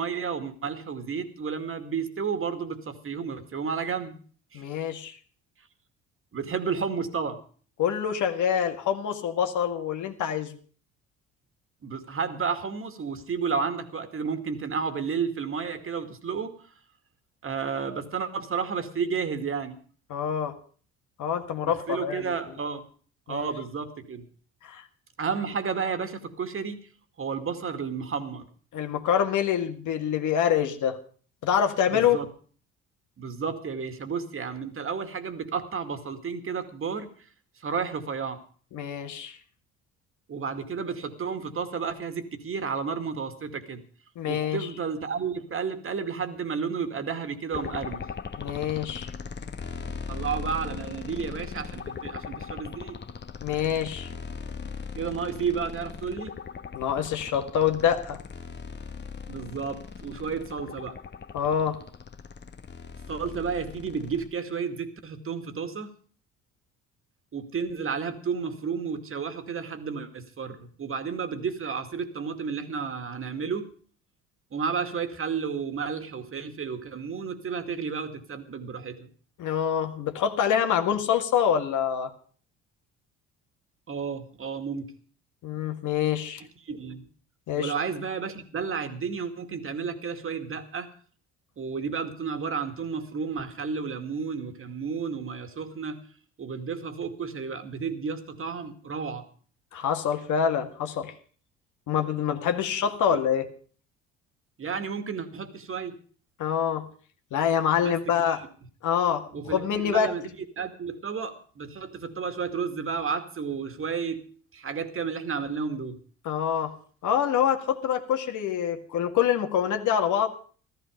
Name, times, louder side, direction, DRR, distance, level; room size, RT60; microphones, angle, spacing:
voice 1, 0.0-4.2 4.5-4.6 6.3-7.4 11.8-16.5 17.4-19.8 21.6-22.8 23.3-24.2 25.2-26.9 27.2-28.5 31.9-32.3 33.2-37.1 37.6-38.4 40.3-43.8 44.3-48.0 50.1-53.0 55.0-56.3 59.3-61.0 63.1-65.9 67.3-73.7 74.5-79.1 83.9-84.9 86.7-87.1 87.6-90.9 91.6-96.0 96.4-99.3 103.1-103.2 104.6-106.0 107.8-108.0 108.3-108.4 109.3-110.3 110.6-114.2 114.5-116.0, right 6 dB, 40° right, 9 dB, 2.3 m, -32 dB
voice 2, 4.5-5.2 7.8-10.6 20.1-20.6 21.2-22.3 23.3-23.5 24.6-24.8 28.7-31.0 31.4-32.2 38.7-39.4 44.2-44.7 48.4-49.1 53.4-54.1 56.7-58.2 61.3-61.8 79.4-82.1 85.4-86.4 87.5-87.7 99.7-101.1 101.9-103.5 106.4-106.9 107.3-108.4 108.8-110.2 116.3-116.7 117.0-120.3, left 8 dB, 60° left, 6 dB, 1.9 m, -26 dB
sound 1, 47.5-64.3, left 5 dB, 30° left, 1.3 m, -39 dB
14.5 x 14.0 x 5.2 m, 0.43 s
hypercardioid pair, 65°, 33 cm